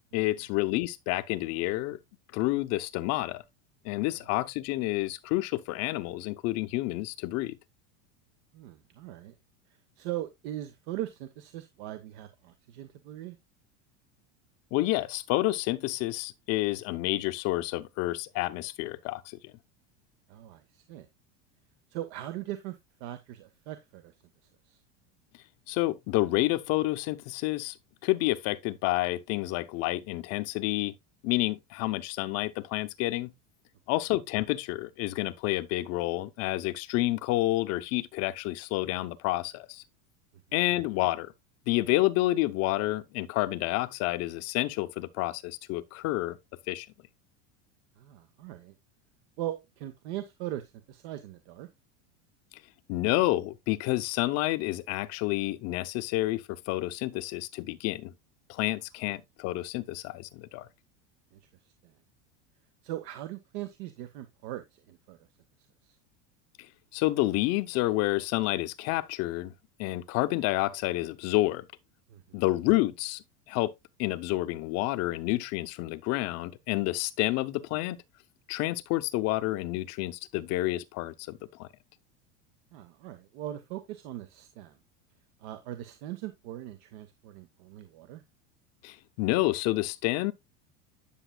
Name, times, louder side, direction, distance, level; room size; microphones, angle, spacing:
voice 1, 0.1-2.0 2.3-3.4 3.8-7.6 14.7-19.4 25.7-27.7 28.0-30.9 31.2-33.3 33.9-39.8 40.5-41.3 41.7-46.4 46.7-46.9 52.9-58.1 58.5-60.7 66.9-69.5 69.8-71.7 72.3-73.7 74.0-78.0 78.5-81.7 88.8-90.3, left 18 dB, 45° left, 0.7 m, -29 dB
voice 2, 8.5-9.3 10.0-13.4 20.3-21.1 21.9-24.1 24.7-24.8 48.0-48.7 49.4-51.7 61.8-61.9 62.8-65.2 65.8-66.0 72.1-72.4 82.7-84.7 85.4-88.2, right 13 dB, 60° right, 1.1 m, -40 dB
10.0 x 7.1 x 2.2 m
supercardioid pair, 155°, 36 cm